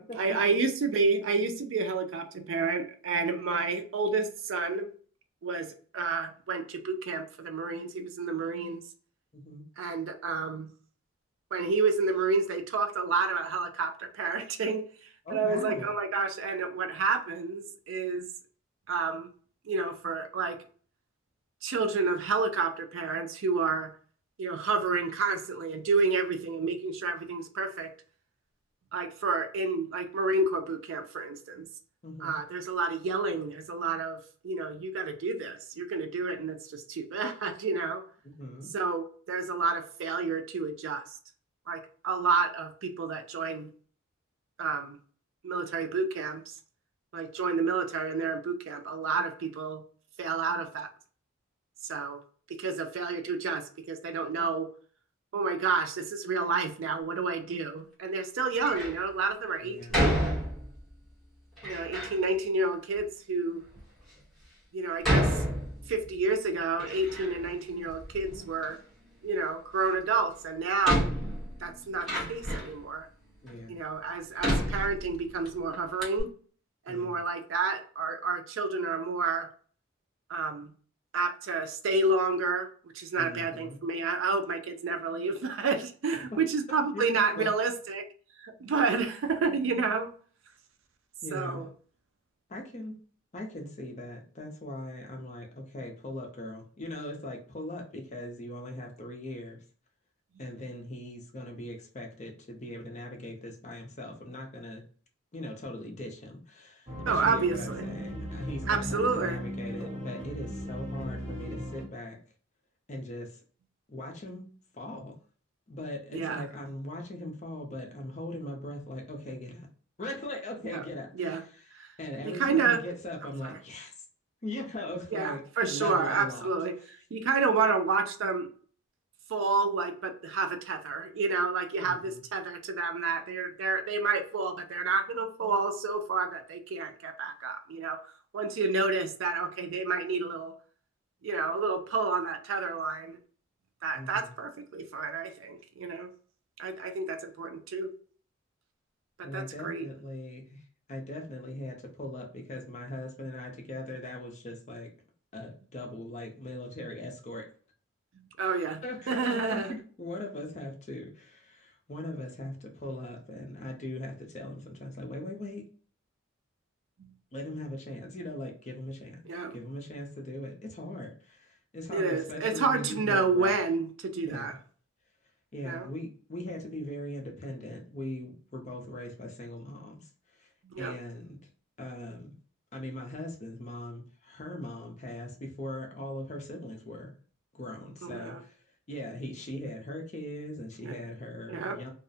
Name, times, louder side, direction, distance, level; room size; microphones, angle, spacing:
voice 1, 0.0-4.9 5.4-8.8 9.8-10.7 11.5-14.8 15.3-18.3 18.9-19.3 19.7-20.6 21.6-23.9 24.4-27.9 28.9-31.7 32.2-38.0 38.7-41.0 41.7-43.7 44.6-45.0 45.4-46.5 47.1-49.8 50.2-50.9 51.9-52.2 52.5-54.7 55.3-60.2 61.6-63.6 64.7-65.3 65.9-68.8 69.2-71.1 71.6-73.1 73.7-76.3 76.9-79.5 80.3-80.7 81.1-82.7 82.9-88.1 88.4-90.1 91.3-91.7 107.1-107.9 108.7-109.4 116.1-116.5 120.6-120.8 121.2-121.4 121.8-121.9 122.2-122.8 123.4-123.5 125.1-126.8 127.1-128.5 129.3-138.0 138.3-140.5 141.2-143.2 143.8-146.1 146.6-147.9 149.2-149.9 158.4-158.8 159.1-159.7 167.0-167.1 169.3-169.5 171.9-174.5 175.6-175.9 180.7-180.9 188.0-188.4 190.8-191.0 191.5-191.8, right 4 dB, 75° right, 0.4 m, -30 dB
voice 2, 9.3-9.6 15.3-15.9 32.0-32.3 38.4-38.7 59.6-60.0 73.4-73.7 76.9-77.2 83.2-83.8 86.3-86.4 86.9-87.0 87.4-87.5 91.2-91.6 92.5-92.9 93.3-99.6 100.4-104.8 105.3-112.2 112.9-113.4 113.9-114.4 114.7-115.2 115.7-119.7 120.0-121.7 122.0-123.9 124.4-125.4 125.7-126.5 131.8-132.2 143.9-144.3 149.2-150.6 150.9-154.9 155.3-157.4 158.8-165.6 167.3-169.2 169.5-173.5 174.2-174.5 175.5-180.1 180.4-180.5 180.8-181.4 181.8-182.3 182.7-187.1 187.5-188.6 188.9-191.9, left 1 dB, 35° left, 0.5 m, -40 dB
Door, 58.5-59.0 59.9-60.9 61.6-62.2 63.0-63.1 63.7-63.8 65.0-66.2 66.5-67.6 67.9-68.7 70.0-70.1 70.8-72.8 73.5-73.6 74.4-75.5 75.7-75.8 76.0-76.2, equal, ahead, 0.8 m, -30 dB
sound 1, 106.9-111.8, equal, 30° right, 0.9 m, -37 dB
2.4 x 2.0 x 2.6 m
head